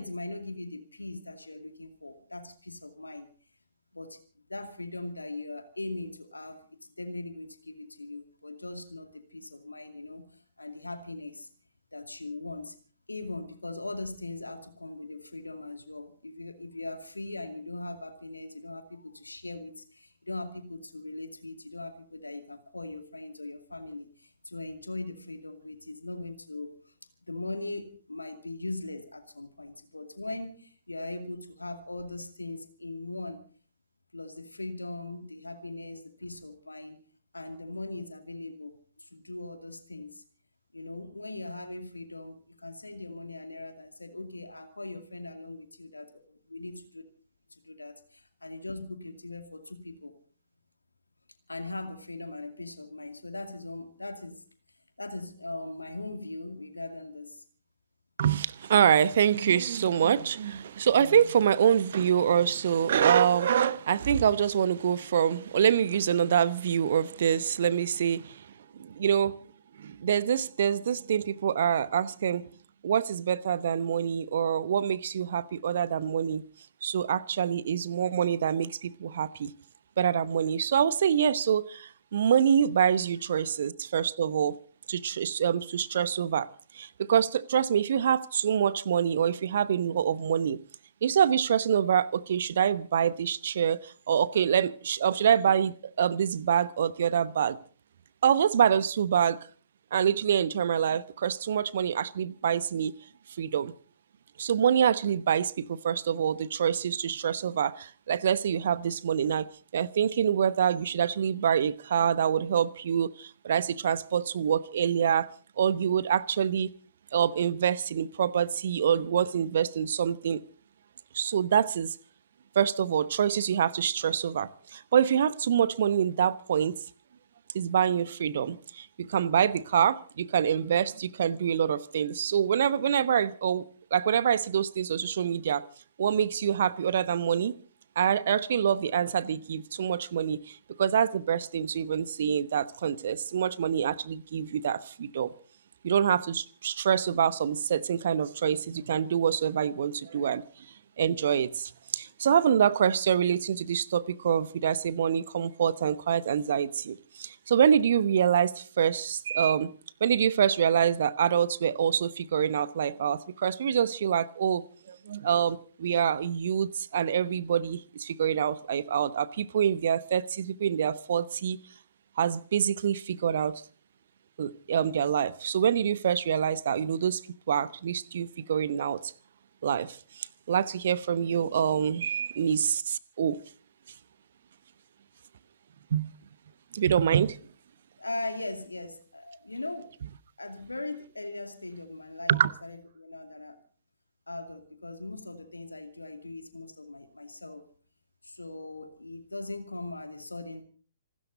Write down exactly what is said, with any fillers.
It might not give you the peace that you're looking for, that's peace of mind. But that freedom that you are aiming to have, it's definitely going to give it to you, but just not the peace of mind, you know, and the happiness that you want. Even because all those things have to come with the freedom as well. If you if you are free and you don't have happiness, you don't have people to share with, you don't have people to relate with, you don't have people that you can call your friends or your family to enjoy the freedom with, it's not going to, the money might be useless at some point. But when you are able to have all those things in one, plus the freedom, the happiness, the peace of mind, and the money is available to do all those things. You know, when you're having freedom, you can send your money and errand and say, okay, I'll call your friend along with you that we need to do to do that. And you just book a ticket for two people and have the freedom and the peace of mind. So that is um, that is that is uh, my own view regarding this. All right, thank you so much. So I think for my own view also, um, I think I'll just want to go from, or let me use another view of this. Let me say, you know, there's this there's this thing people are asking, what is better than money, or what makes you happy other than money? So actually, is more money that makes people happy better than money? So I would say yes. So money buys you choices first of all to tr- um, to stress over, because t- trust me, if you have too much money or if you have a lot of money, instead of you stressing over, okay, should I buy this chair, or okay, let me, sh- um, should I buy um this bag or the other bag? I'll just buy the two bag and literally enjoy my life, because too much money actually buys me freedom. So money actually buys people first of all the choices to stress over. Like let's say you have this money now, you're thinking whether you should actually buy a car that would help you, but I say transport to work earlier, or you would actually um, invest in property, or you want to invest in something. So that is first of all choices you have to stress over. But if you have too much money in that point, is buying you freedom. You can buy the car, you can invest, you can do a lot of things. So whenever whenever I oh like whenever I see those things on social media, what makes you happy other than money? I I actually love the answer they give, too much money, because that's the best thing to even say in that context. Too much money actually give you that freedom. You don't have to s- stress about some certain kind of choices. You can do whatsoever you want to do and enjoy it. So I have another question relating to this topic of, did I say, money, comfort, and quiet anxiety. So when did you realize first? Um, when did you first realize that adults were also figuring out life out? Because people just feel like, oh, um, we are youths and everybody is figuring out life out. Are people in their thirties, people in their forty has basically figured out um their life. So when did you first realize that you know those people are actually still figuring out life? I'd like to hear from you, um, Miss O, if you don't mind. Ah, yes, yes. Uh, you know, at the very earlier stage of my life, I started figuring out that I, adult, because most of the things I do, I do it most of my myself. So it doesn't come at a sudden.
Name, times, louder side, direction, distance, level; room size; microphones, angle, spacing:
voice 1, 0.0-3.3 3.9-4.2 4.5-11.5 11.9-12.8 13.1-26.9 27.3-33.4 34.1-37.0 37.3-40.2 40.7-46.2 46.5-47.0 47.5-50.1 51.5-54.4 55.0-57.4 83.0-83.1 83.4-83.6 188.0-189.9 190.4-193.6 194.3-197.6 198.2-200.6, left 2 dB, 80° left, 2.4 m, -40 dB
voice 2, 58.2-68.5 68.7-69.4 69.8-72.5 72.8-76.4 76.8-79.5 80.0-84.6 84.9-86.5 86.7-90.6 91.0-97.6 98.2-99.4 99.9-102.9 103.4-103.7 104.4-109.5 109.7-115.3 115.6-116.7 117.1-120.4 121.1-121.9 122.5-126.7 127.5-133.7 133.9-135.6 136.0-137.5 138.0-145.3 145.8-150.7 151.0-159.7 160.0-171.6 172.2-173.6 174.4-177.2 177.5-179.1 179.6-183.4 185.9-186.1 186.7-187.4 192.3-192.5, right 8 dB, 50° right, 1.0 m, -26 dB
27.0 x 13.0 x 4.0 m
figure-of-eight pair, 120°, 0 cm